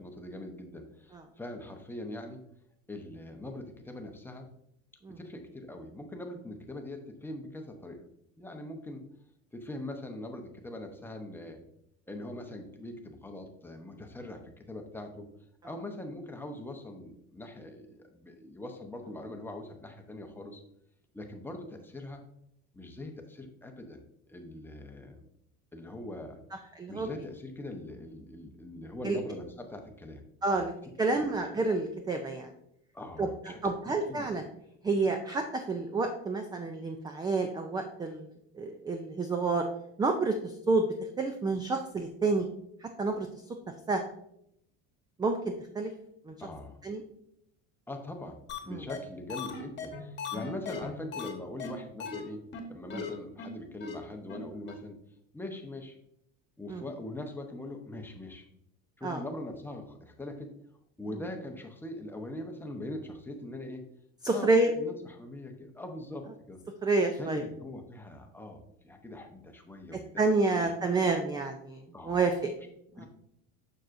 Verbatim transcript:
النقطة دي جامد جدًا، آه. فعلًا حرفيًا يعني ال نبرة الكتابة نفسها إمم. بتفرق كتير أوي، ممكن نبرة الكتابة ديّة تتفهم بكذا طريقة، يعني ممكن تتفهم مثلًا نبرة الكتابة نفسها إن إن هو مثلًا بيكتب غلط، متسرع في الكتابة بتاعته، أو آه. مثلًا ممكن عاوز يوصّل ناحية ب يوصّل برضه المعلومة اللي هو عاوزها بناحية تانية خالص، لكن برضه تأثيرها مش زي تأثير أبدًا ال اللي هو صح، اللي مش هو زي بي تأثير كده ال ال ال اللي هو ال النبرة نفسها بتاعة الكلام. آه، الكلام غير الكتابة يعني. طب آه، بشكل طب هل بشكل فعلًا هي حتى في الوقت مثلًا الانفعال أو وقت ال آآ الهزار، نبرة الصوت بتختلف من شخص للتاني؟ حتى نبرة الصوت نفسها ممكن تختلف من شخص آه. للتاني؟ آه طبعًا، إمم. بشكل جامد جدًا. يعني مثلًا عارفة أنتِ لمّا أقول لواحد مثلًا إيه، لمّا مثلًا حد بيتكلم مع حد وأنا أقول له مثلًا ماشي، ماشي، وفي إمم. و وفي نفس الوقت لمّا أقول له ماشي، ماشي، شوفي آه. النبرة نفسها اخ اختلفت، وده إمم. كان شخصية الأولانية مثلًا بيّنت شخصيتي إن أنا إيه، آه، سخرية. نبرة حميمية كده، آه آه، بالضبط كده. سخرية التانية شوية. اللي هو فيها آه، فيها كده حِدة شوية وبتاع، التانية تمام يعني، آه، موافق. بش بش آه.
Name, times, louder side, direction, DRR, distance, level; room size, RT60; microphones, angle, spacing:
voice 1, 0.0-2.4 2.9-4.5 5.1-8.0 8.4-9.1 9.5-11.6 12.1-15.3 15.6-20.6 21.1-22.2 22.7-25.2 25.7-26.4 26.9-30.2 30.5-31.2 32.9-34.3 46.4-46.8 47.9-55.0 55.3-56.0 56.6-58.5 59.0-60.5 61.0-63.9 64.3-66.6 67.2-70.6 71.9-72.4 73.0-73.1, left 1 dB, 5° left, 4 dB, 0.8 m, -42 dB
voice 2, 26.8-27.1 29.0-29.2 30.4-30.7 31.0-32.5 33.2-33.3 33.6-34.4 34.8-38.3 38.5-39.7 40.0-40.9 41.2-42.5 42.8-43.3 43.9-44.0 45.2-45.9 46.3-46.4 46.8-47.0 48.7-48.8 52.9-53.0 56.7-56.8 59.0-59.2 64.2-64.7 66.8-67.4 69.9-72.3 73.0-73.1, right 3 dB, 15° right, 5 dB, 0.4 m, -29 dB
sound 1, 48.5-48.6 48.9-49.0 49.3-51.3 51.6-51.7 52.0-52.2 52.5-52.6 52.9-53.1 53.4-53.5 53.8-54.0 54.3-54.4 54.7-54.8, left 6 dB, 35° left, 1.2 m, -37 dB
7.1 x 6.4 x 2.6 m, 0.74 s
cardioid pair, 125°, 32 cm